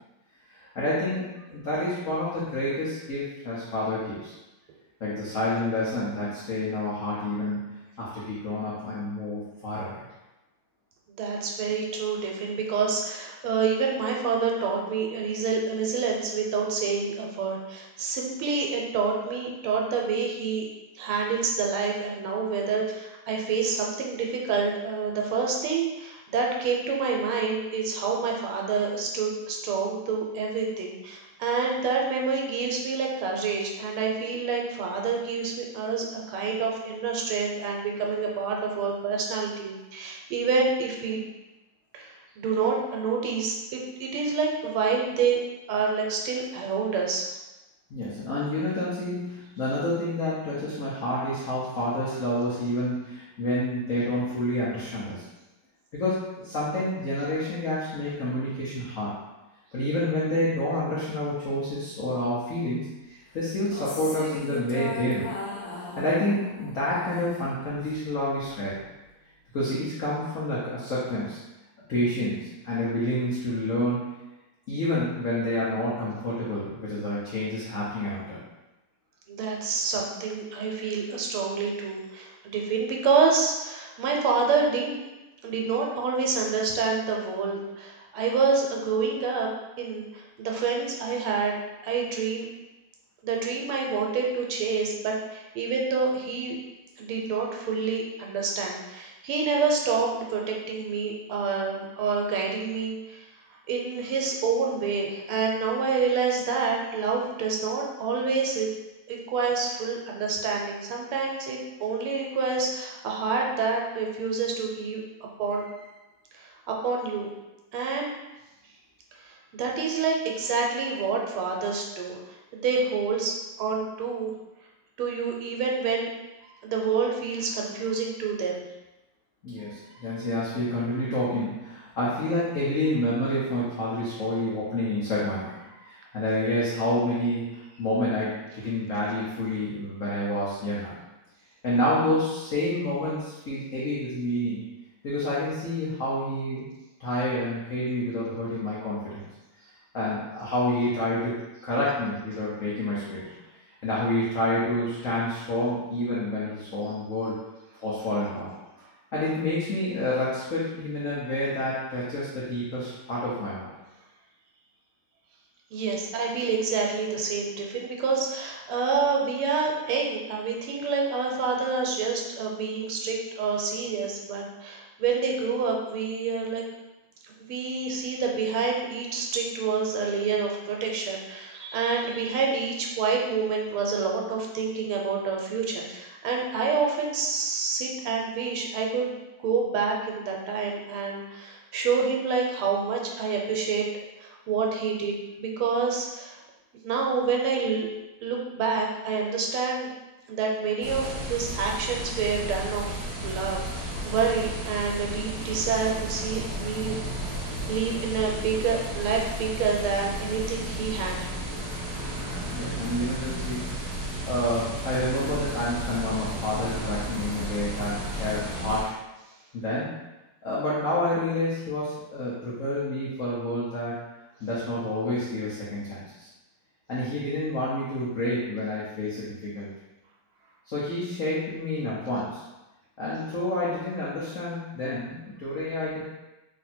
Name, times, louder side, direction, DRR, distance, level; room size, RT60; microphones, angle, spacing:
voice 1, 0.5-4.3 5.0-10.0 47.9-55.2 55.9-59.2 59.7-65.3 66.0-68.8 69.5-71.4 71.9-74.0 74.7-78.4 129.4-135.6 135.9-140.9 141.6-144.7 145.0-146.7 147.0-149.2 149.9-151.3 151.6-153.3 153.8-157.3 157.8-158.5 159.1-163.7 212.5-213.7 214.2-219.0 219.5-219.9 220.4-224.0 224.4-226.3 226.9-229.7 230.7-232.4 233.0-236.0, left 1 dB, 55° left, -8 dB, 0.9 m, -28 dB
voice 2, 11.2-20.7 20.9-41.2 41.9-45.4 45.7-47.3 79.3-85.0 85.4-89.5 89.8-91.6 91.8-92.5 93.2-96.6 97.0-103.3 103.7-108.7 109.1-115.0 115.4-115.6 116.3-117.3 117.7-118.1 119.2-122.2 122.5-124.3 125.0-126.1 126.4-128.7 135.8-135.9 165.7-176.6 177.2-193.9 194.2-196.4 196.7-197.9 198.2-199.9 200.3-207.0 207.4-211.3 218.1-218.2, right 5 dB, 85° right, 0 dB, 1.6 m, -27 dB
sound 1, 63.6-68.1, left 3 dB, 80° left, 1.6 m, -38 dB
sound 2, 200.8-218.8, right 1 dB, 55° right, 1.2 m, -33 dB
3.5 x 2.7 x 4.2 m, 1.0 s
omnidirectional pair, 2.4 m